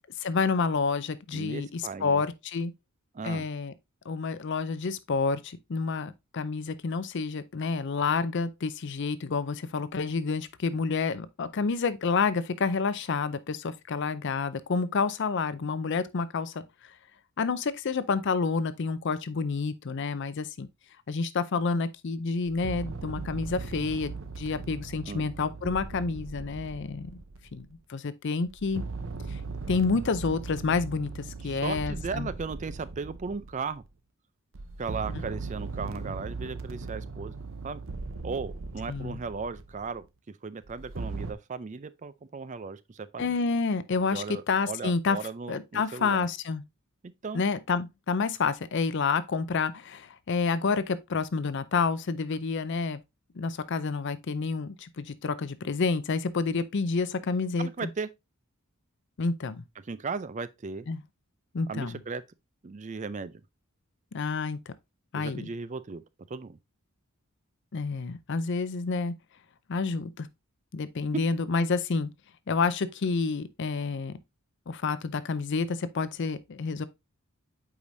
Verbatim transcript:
Você vai numa loja de Nesse país. esporte, Hã. eh, uma loja de esporte, numa camisa que não seja, né, larga desse jeito, igual você falou que ela é gigante, porque mulher a camisa larga fica relaxada, a pessoa fica largada, como calça larga, uma mulher com uma calça a não ser que seja pantalona, tenha um corte bonito, né, mas assim, a gente tá falando aqui de, né, de uma camisa feia, de apego Hum. sentimental por uma camisa, né, enfim, você tem que tem muitas outras mais bonitas que Sorte essa. dela que eu não tenho esse apego por um carro. Ficar lá Hum. acariciando o carro na garagem, em vez de acariciar a esposa, sabe. Ou, não é por um Sim. relógio caro, que foi metade da economia da família pra comprar um relógio que não serve pra nada. É, eu E acho que olha tá olha assim, tá f hora no no tá celular. fácil, Então né, tá tá mais fácil, é ir lá comprar, eh, agora que é próximo do Natal, você deveria, né, na sua casa não vai ter nenhum tipo de troca de presentes, aí você poderia pedir essa Claro que vai camiseta. ter. Então. Aqui em casa vai ter É, amigo então. secreto de remédio. Ah, então, Eu já aí. pedi Rivotril pra todo mundo. É, às vezes, né, ajuda, dependendo mas assim, eu acho que, eh, o fato da camiseta você pode ser reso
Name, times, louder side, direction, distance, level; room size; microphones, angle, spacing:
voice 1, 0.2-2.7 3.2-3.7 4.1-16.6 17.4-20.7 21.1-27.2 27.5-28.8 29.3-29.4 29.7-32.3 38.9-39.2 43.2-45.2 45.5-46.6 47.3-53.0 53.4-57.9 59.2-59.6 60.9-61.0 61.5-62.0 64.1-64.7 65.1-65.5 67.7-69.1 69.7-70.3 70.7-72.1 72.5-74.2 74.7-76.8, left 4 dB, 55° left, 0.5 m, -29 dB
voice 2, 1.3-2.2 3.1-3.5 25.1-25.3 31.4-33.8 34.8-37.3 37.6-37.8 38.2-43.4 44.1-46.3 47.2-47.4 57.6-58.1 59.8-60.9 61.7-62.2 62.6-63.4 65.1-66.0 66.3-66.6, right 4 dB, 35° right, 0.4 m, -36 dB
sound 1, 22.5-27.7 28.5-33.8 34.5-40.0 40.6-41.3, right 3 dB, 60° right, 0.7 m, -39 dB
8.3 x 4.9 x 2.6 m
head